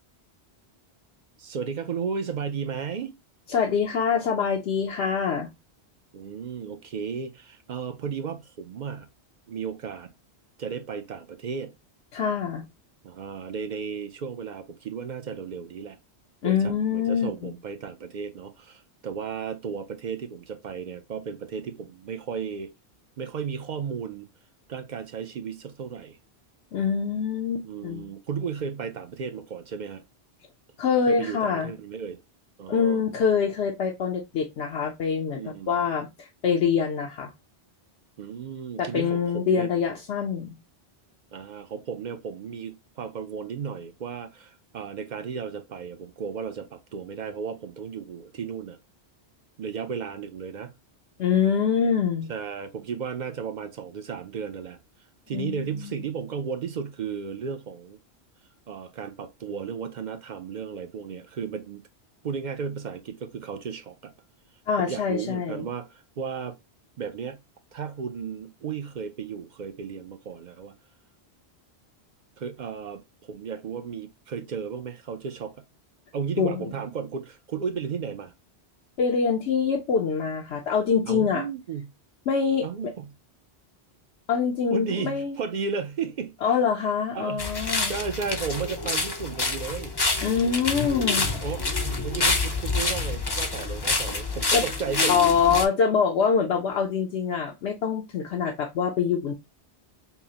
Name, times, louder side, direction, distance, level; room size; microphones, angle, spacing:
voice 1, 1.4-3.1 6.1-9.1 9.5-10.1 10.6-11.7 13.0-16.0 16.4-22.7 23.2-24.3 24.7-26.2 27.6-30.0 31.1-32.2 32.6-33.0 35.4-35.8 38.2-39.7 41.3-48.8 49.6-50.7 52.3-54.8 55.3-58.0 58.7-61.9 62.2-64.1 64.8-66.6 67.0-67.4 67.7-70.8 72.4-75.6 76.1-78.3 81.1-81.9 82.6-83.2 84.7-86.3 87.1-87.5 87.8-90.0 91.2-95.2 95.5-95.6, right 6 dB, 55° right, 0.5 m, -34 dB
voice 2, 3.5-5.5 12.1-12.7 16.4-17.5 26.7-28.1 30.8-31.7 32.7-37.3 38.8-40.6 51.2-52.3 55.3-56.0 64.7-65.7 76.4-76.7 79.0-81.5 82.3-82.7 84.3-85.4 86.4-87.9 90.2-91.3 94.5-94.6 95.1-99.3, left 6 dB, 80° left, 0.9 m, -25 dB
sound 1, 87.4-95.6, left 3 dB, 30° left, 0.5 m, -27 dB
5.5 x 2.0 x 2.8 m
omnidirectional pair, 1.1 m